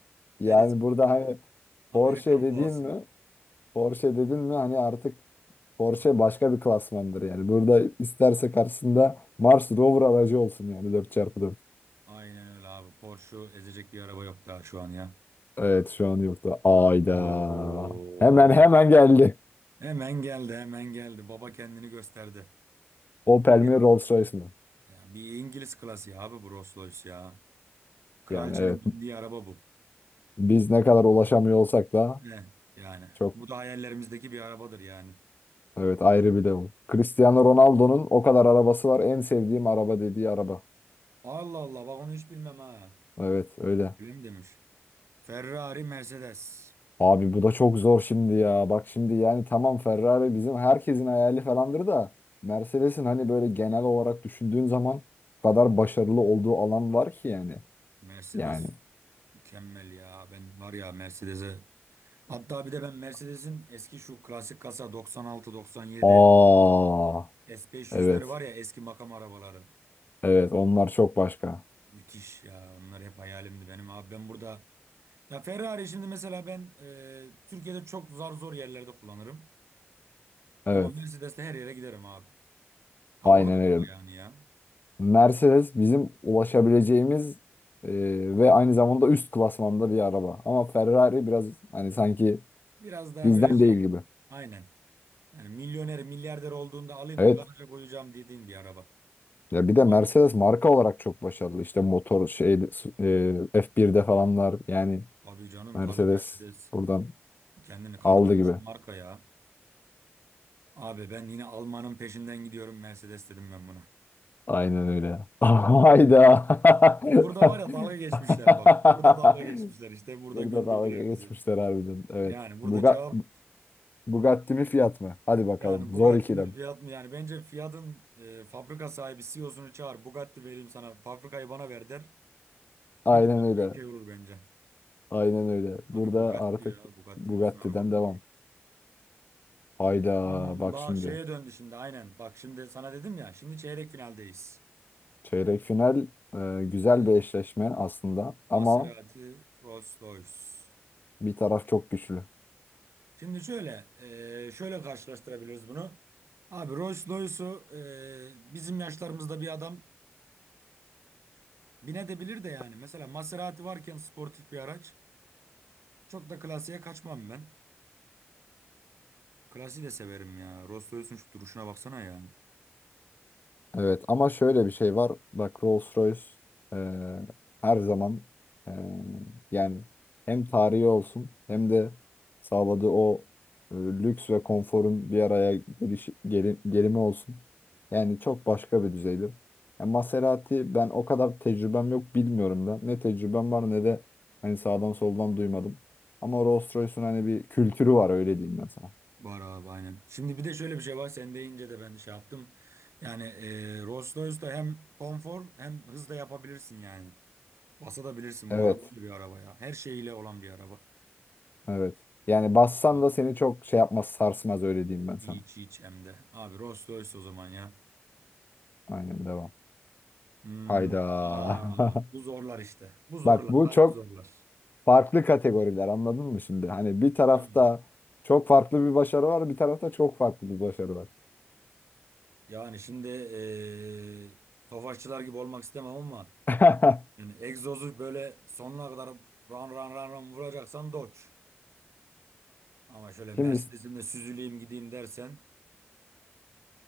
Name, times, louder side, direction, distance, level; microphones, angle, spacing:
voice 1, 0.4-1.4 1.9-3.0 3.7-5.1 5.8-11.5 15.6-17.9 18.2-19.3 23.3-24.5 28.3-28.8 30.4-32.2 33.2-33.3 35.8-40.6 43.2-43.9 47.0-52.1 52.4-55.0 55.4-57.6 58.3-58.7 66.0-67.3 67.9-68.2 70.2-71.6 80.7-80.9 83.2-83.8 85.0-87.3 87.8-92.4 93.2-94.0 97.2-97.4 99.5-105.0 105.7-106.2 106.7-107.1 108.0-108.6 114.5-117.9 118.5-119.7 120.3-121.2 121.5-122.3 122.6-123.2 124.1-126.5 133.1-133.7 135.1-136.6 137.2-138.2 139.8-141.1 145.3-146.1 146.3-148.9 151.2-152.2 173.7-176.2 176.7-177.3 177.6-178.2 178.7-179.3 179.5-179.8 180.3-181.9 182.5-183.2 183.7-187.4 187.9-189.3 189.8-194.0 194.4-195.8 196.2-198.7 208.5-208.8 211.7-211.9 212.3-215.4 218.9-219.5 220.7-221.9 223.2-223.9 224.9-227.8 228.3-231.1 236.5-237.0 243.4-243.6, left 3 dB, 45° left, 0.9 m, -23 dB
voice 2, 1.9-2.9 5.9-6.2 12.1-15.2 17.1-18.5 19.8-22.5 23.6-23.7 24.9-27.4 28.3-29.6 32.2-32.5 32.8-35.2 41.2-42.9 44.0-44.6 45.3-46.7 58.0-58.7 59.4-61.6 62.0-66.2 67.5-69.7 71.9-74.6 75.3-79.5 80.7-82.3 83.2-84.5 92.8-93.8 94.3-94.7 95.3-98.9 99.9-100.0 105.2-106.7 107.6-109.2 110.8-113.9 117.1-121.3 122.2-123.2 125.6-132.1 133.1-133.3 133.6-134.4 135.9-138.0 140.2-144.6 146.9-147.1 148.5-150.7 153.2-156.0 156.5-159.9 161.8-164.9 166.1-167.5 169.5-172.3 199.2-207.2 207.8-210.8 212.9-213.0 215.2-217.7 220.4-221.0 221.2-224.2 227.3-227.6 232.5-234.4 234.7-236.3 237.2-241.3 242.9-245.4, right 5 dB, 85° right, 4.0 m, -41 dB
wide cardioid pair, 75°, 5 cm